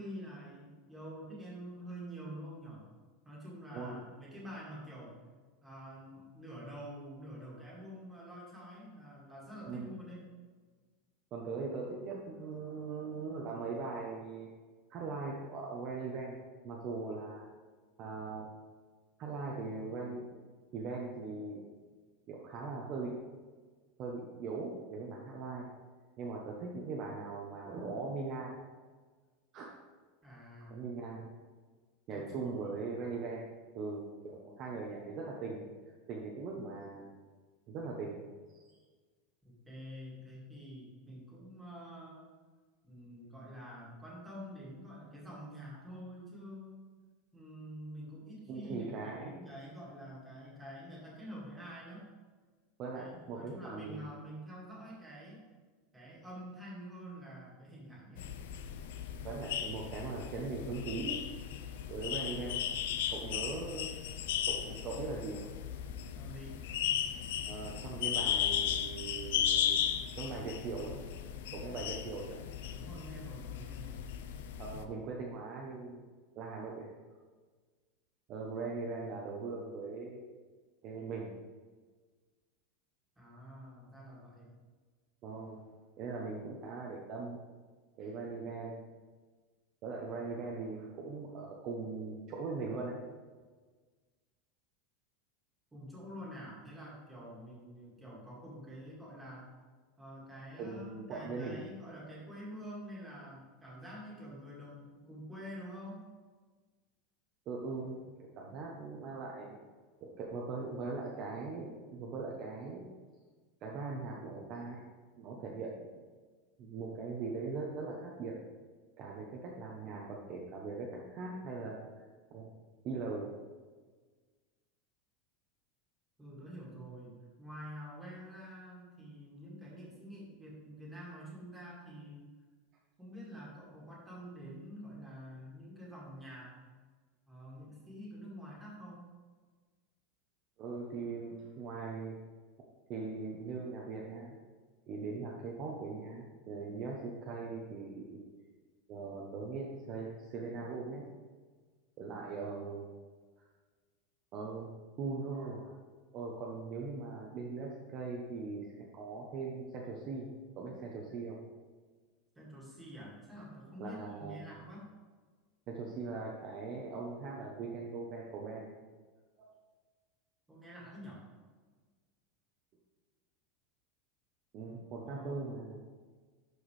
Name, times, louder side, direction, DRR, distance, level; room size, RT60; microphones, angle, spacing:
voice 1, 0.0-2.9 3.3-5.1 5.6-10.2 30.2-30.8 32.1-32.8 39.7-42.2 42.8-46.8 47.3-52.1 52.9-55.4 55.9-58.3 66.1-66.6 72.7-74.1 83.2-84.5 95.7-99.5 100.0-106.0 126.2-132.3 133.0-136.5 137.3-139.1 162.4-164.9 170.5-171.2 175.0-175.5, equal, 10° right, -6 dB, 2.1 m, -47 dB
voice 2, 11.3-14.5 14.9-16.4 16.6-17.5 18.0-18.5 19.2-20.3 20.7-21.6 22.3-23.2 24.0-25.7 26.2-28.6 29.5-29.7 30.7-31.3 32.1-33.5 33.7-35.7 36.1-37.1 37.7-38.2 38.5-38.7 48.5-49.3 52.8-54.1 59.2-61.2 61.9-62.6 63.1-63.9 64.4-65.4 67.5-69.7 70.1-71.0 71.5-72.4 74.6-76.0 76.4-76.9 78.3-80.2 80.8-81.3 85.2-85.6 86.0-87.4 88.0-88.8 89.8-93.0 100.6-101.6 107.5-109.6 110.0-112.9 113.6-114.8 115.2-115.9 116.6-118.4 119.0-121.8 122.3-122.5 122.8-123.3 140.6-142.2 142.9-144.3 144.9-148.2 148.9-151.0 152.0-152.8 154.3-154.7 155.0-155.7 156.1-158.7 158.9-160.3 160.6-161.4 163.8-164.4 165.7-168.8 169.4-169.5 174.5-175.8, right 4 dB, 35° right, -2 dB, 0.8 m, -40 dB
sound 1, 58.2-74.8, left 9 dB, 75° left, 0.5 m, -36 dB
11.5 x 4.6 x 3.2 m, 1.4 s
supercardioid pair, 170°, 0 cm